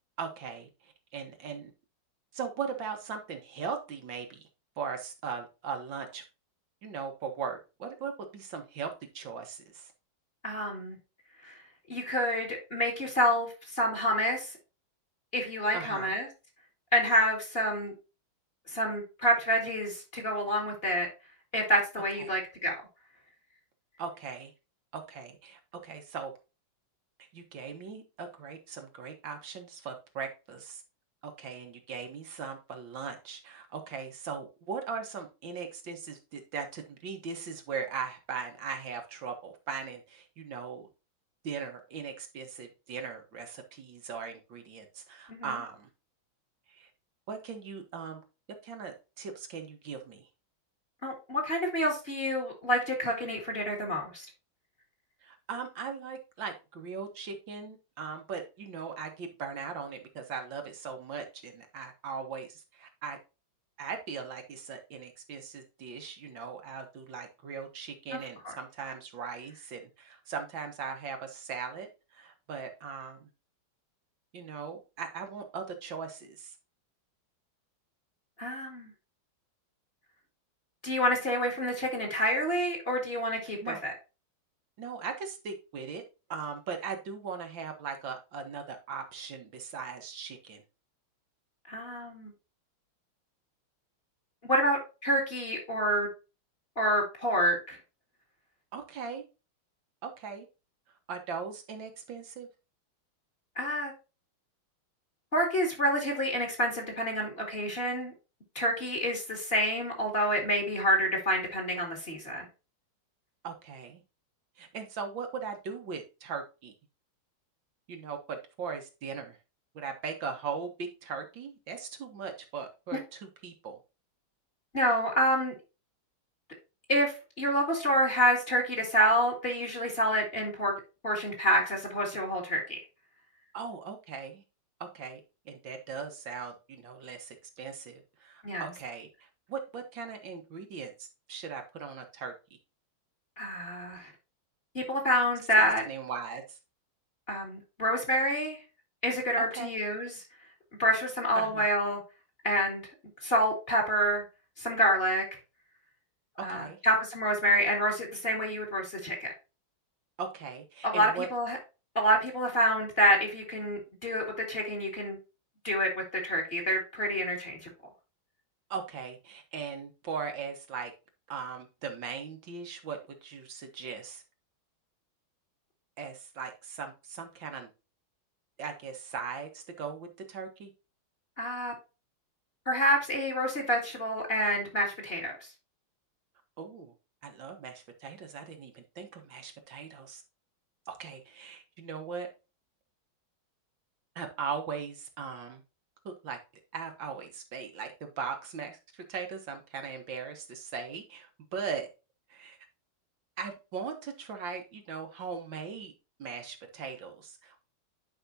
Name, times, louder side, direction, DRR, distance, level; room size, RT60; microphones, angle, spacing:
voice 1, 0.2-1.7 2.3-4.4 4.8-6.2 6.8-9.9 15.7-16.1 22.2-22.4 24.0-24.5 24.9-26.3 27.3-30.8 31.2-40.9 41.4-45.9 46.7-46.9 47.3-48.2 48.6-50.3 55.2-63.2 63.8-73.3 74.3-76.5 83.4-83.8 84.8-86.0 86.3-90.6 98.7-99.2 100.0-100.5 101.1-102.5 113.4-114.0 114.6-116.7 117.9-119.4 119.8-123.8 133.5-134.4 134.8-135.2 135.5-142.3 145.6-146.6 149.4-149.7 151.4-151.7 156.4-156.8 160.2-161.3 168.7-170.9 171.3-174.2 176.0-177.7 178.6-180.7 186.6-186.9 187.2-190.2 190.9-192.3 194.2-195.6 196.2-196.4 196.7-201.9 202.3-202.6 203.4-205.9 206.2-207.6, right 6 dB, 70° right, 5 dB, 2.0 m, -39 dB
voice 2, 10.4-11.0 11.4-11.5 11.9-14.5 15.3-16.2 16.9-17.9 18.7-21.1 21.5-22.7 45.3-45.6 51.0-54.3 68.1-68.2 78.4-78.9 80.8-83.9 91.7-92.3 94.4-96.1 96.8-97.8 103.6-103.9 105.3-108.1 108.5-112.5 124.7-125.5 126.9-130.7 131.0-132.8 138.4-138.7 143.4-144.1 144.7-145.8 147.3-148.6 149.0-150.1 150.8-152.0 152.4-152.8 153.2-154.2 154.6-155.2 156.4-159.3 160.8-161.6 161.9-165.2 165.6-167.6 181.4-181.7 182.7-185.3, equal, 30° left, 1 dB, 2.6 m, -28 dB
10.5 x 5.2 x 2.7 m, 0.29 s
omnidirectional pair, 2.2 m